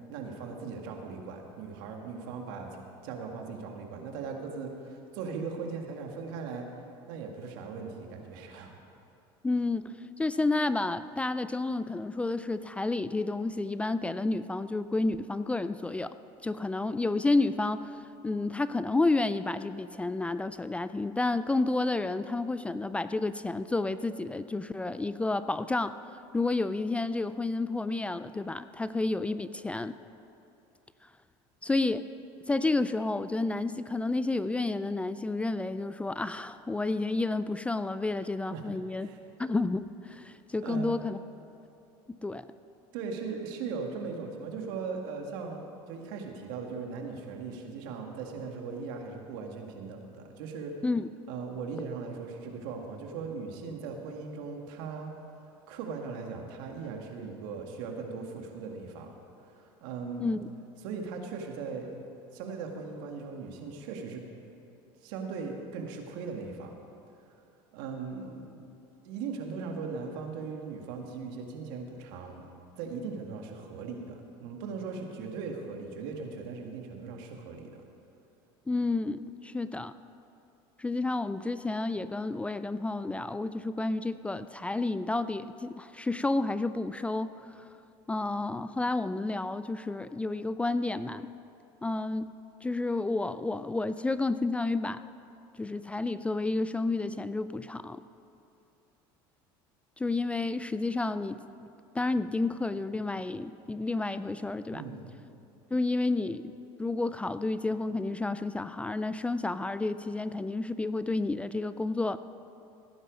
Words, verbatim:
那你放在自己的账户里管，女孩女方把驾照放自己账户里管，那大家各自作为一个婚前财产分开来，那也不是啥问题，感觉是。嗯，就是现在吧，大家的争论可能说的是彩礼这东西一般给了女方就是归女方个人所有，就可能有一些女方嗯，她可能会愿意把这笔钱拿到小家庭，但更多的人他们会选择把这个钱作为自己的就是一个保障，如果有一天这个婚姻破灭了，对吧，他可以有一笔钱。所以在这个时候我觉得男性可能那些有怨言的男性认为就是说啊，我已经一文不剩了，为了这段婚姻就更多可能、呃、对对是是有这么一种情况，就是说呃像就一开始提到的就是男女权利实际上在现代社会依然还是不完全平等的，就是嗯呃我理解上来说是这个状况，就是说女性在婚姻中她客观上来讲她依然是一个需要更多付出的那一方，嗯, 嗯所以她确实在相对在婚姻关系中女性确实是相对更吃亏的那一方，嗯一定程度上说男方对于女方给予一些金钱补偿在一定程度上是合理的，嗯，不能说是绝对合理绝对正确，但是一定程度上是合理的。嗯，是的，实际上我们之前也跟我也跟朋友聊过，就是关于这个彩礼你到底是收还是不收，呃，后来我们聊就是有一个观点嘛，嗯、呃，就是我我我其实更倾向于把就是彩礼作为一个生育的前置补偿，就是因为实际上你当然你丁克就是另外一另外一回事儿，对吧？就是因为你如果考虑结婚肯定是要生小孩，那生小孩这个期间肯定是必会对你的这个工作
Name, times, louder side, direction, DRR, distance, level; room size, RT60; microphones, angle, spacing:
voice 1, 0.1-6.7 7.1-8.8 38.5-38.6 39.0-39.2 40.6-41.0 42.9-50.7 51.3-55.1 55.7-59.1 59.4-60.3 60.8-62.0 62.3-64.2 65.0-66.7 67.7-68.8 69.0-72.5 72.8-77.8 104.7-105.1, right 5 dB, 80° right, 2 dB, 1.9 m, -39 dB
voice 2, 9.4-16.1 16.4-26.0 26.3-29.9 31.6-32.1 32.5-39.1 39.4-41.2 42.1-42.5 50.8-51.1 60.2-60.4 78.7-79.9 80.8-87.7 88.1-91.3 91.8-92.3 92.6-95.0 95.6-98.0 100.0-101.4 101.9-104.8 105.7-106.5 106.8-112.2, left 2 dB, 10° left, 13 dB, 0.3 m, -30 dB
17.5 x 10.0 x 5.3 m, 2.7 s
supercardioid pair, 110°, 12 cm